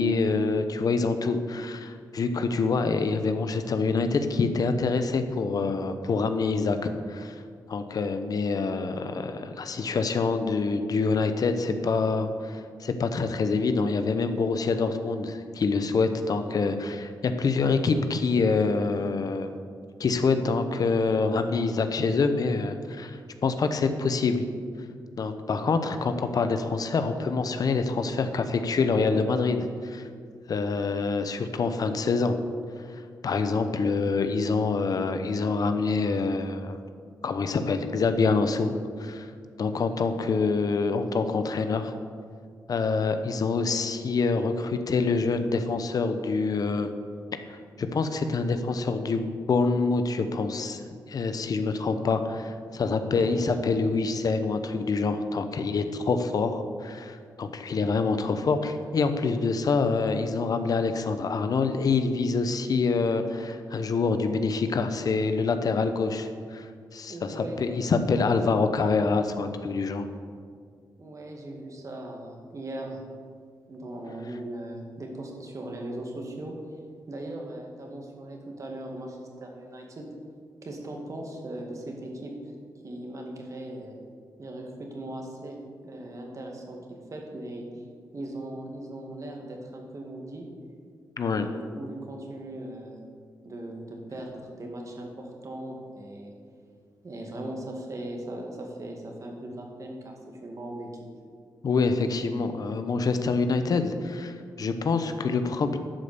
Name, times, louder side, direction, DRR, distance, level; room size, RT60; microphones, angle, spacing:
voice 1, 0.0-7.3 7.7-19.6 20.0-24.5 25.2-30.1 30.5-32.4 33.2-36.8 37.2-39.3 39.6-41.9 42.7-46.9 47.5-50.8 51.1-70.1 91.2-91.5 101.6-105.8, left 4 dB, 55° left, 8 dB, 0.7 m, -26 dB
voice 2, 53.2-53.6 67.1-68.3 71.0-73.0 73.7-76.5 77.1-80.1 80.6-82.3 82.8-84.0 84.4-85.6 85.8-87.7 88.1-90.5 91.3-93.0 93.4-96.3 97.0-100.1 100.4-100.9, right 1 dB, 45° right, 1 dB, 1.9 m, -39 dB
11.5 x 5.0 x 6.8 m, 2.1 s
cardioid pair, 80°, 7 cm